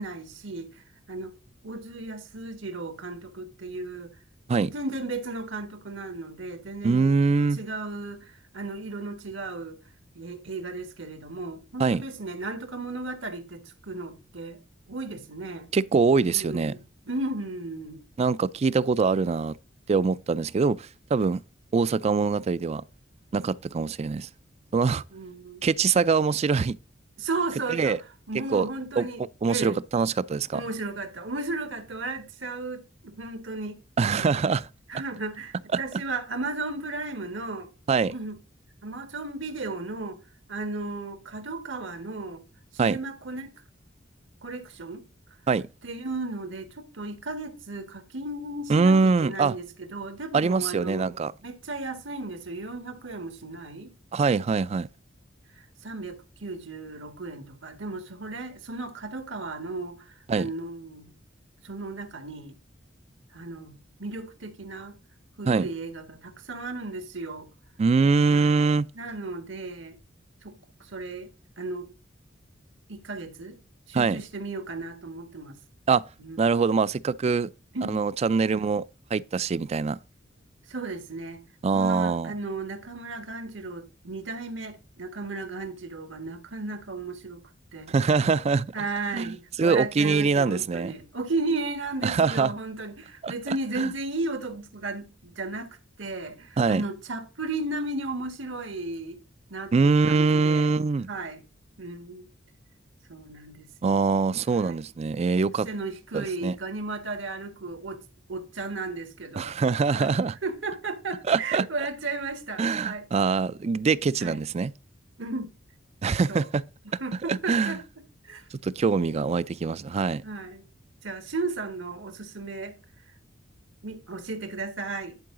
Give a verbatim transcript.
ないし、あの小津安二郎監督っていうはい。全然別の監督なので、全うー然違ん。うあの色の違うえ映画ですけれども、本はい。当ですね、なんとか物語ってつくのって多いですね。結構多いですよね。うん、うん、なんか聞いたことあるなって思ったんですけど、多分大阪物語ではなかったかもしれないです。その うん、ケチさが面白いそうくそうそう、て、結もう構お、本当に、お、面白かった、え楽しかったですえ、か？ 面白かった、面白かった、笑っちゃう、本当に。私はアマゾンプライムの、はい。アマゾンビデオの、あの、角川のシネはい。マコネク、コレクションっはい。ていうので、ちょっといっかげつ課金うしないといけーん。ないんあ、ですけど、でありまも、すよね、なんあの、か。めっちゃ安いんですよ。よんひゃくえんもしない。はいはいはい。さんびゃくきゅうじゅうろくえんとか。でも、それ、その角川の、はい。あの、その中に、あの、魅力的なはい。古い映画がたくさんあるんですよ。うーん。なので、そ、それ、あの、いっかげつ集はい。中してみようかなと思ってます。あ、うん。なるほど。まあ、せっかく、あの、チャンネルも入ったし、みたいな。そうですね。あまあ、ああ。の、中村鴈治郎、に代目中村鴈治郎がなかなか面白くって、はい、すごいお笑っち気に入りなゃいますよ、んですね。本当に。お気に入りなんですよ、本当に。別に全然いい音とかじゃなくて、はい。あの、チャップリン並みに面白いなうっていう感じで、ーん。はい、うん、そうなんですよ。ああ、そうなはい。んですね。えー、よかっ背の低いたですね。ガニ股で歩くお、おっちゃんなんですけど、はい。笑っちゃいました。はい。ああ、で、ケチはい。なんですね。うん。そう。ちょっと興味が湧いてきました。はい。はい。じゃあ、しゅんさんのおすすめ、み、教えてください。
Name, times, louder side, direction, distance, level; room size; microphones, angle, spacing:
voice 1, 0.0-1.3 1.6-4.1 4.7-7.2 7.5-9.8 10.1-14.6 14.9-15.7 16.3-18.0 25.1-25.6 27.2-28.0 28.3-29.8 30.5-34.3 34.9-37.7 38.1-38.4 38.8-40.2 40.5-42.4 42.7-43.5 44.4-45.0 45.8-51.1 51.4-53.9 55.6-61.1 61.6-62.5 63.3-65.0 65.4-67.5 68.3-68.6 68.9-70.0 70.4-71.3 71.6-71.9 72.9-73.6 73.9-75.5 76.2-76.5 77.7-78.0 78.5-78.7 80.7-81.4 81.7-87.4 87.7-88.0 88.7-95.7 96.0-99.2 99.5-100.7 101.1-101.4 101.8-102.3 103.1-104.1 104.5-104.8 105.6-108.0 108.3-109.5 109.9-110.1 110.4-113.0 114.2-114.4 115.2-115.5 116.3-116.4 116.8-118.5 120.2-120.7 121.0-122.7 123.8-125.2, right 3 dB, 70° right, 1.5 m, -35 dB
voice 2, 6.8-7.6 11.8-12.0 15.7-16.7 18.2-19.6 19.9-21.4 21.7-22.8 23.3-24.3 24.7-25.0 25.6-26.8 27.7-28.0 28.5-28.7 29.0-29.1 29.4-30.6 34.0-34.6 37.9-38.1 42.8-43.0 45.5-45.7 48.7-49.5 50.3-51.3 54.1-54.9 60.3-60.5 65.5-65.7 67.8-68.9 73.9-74.2 75.9-76.0 76.4-77.5 77.9-78.8 79.1-80.0 81.6-82.3 87.9-88.7 89.1-91.0 92.0-92.5 93.2-93.9 96.6-96.8 99.7-101.1 103.8-105.7 106.1-106.5 109.4-110.3 111.3-111.7 112.6-114.7 116.0-116.6 117.3-117.8 118.5-120.2, right 4 dB, 35° right, 0.3 m, -23 dB
10.5 x 4.7 x 3.7 m
head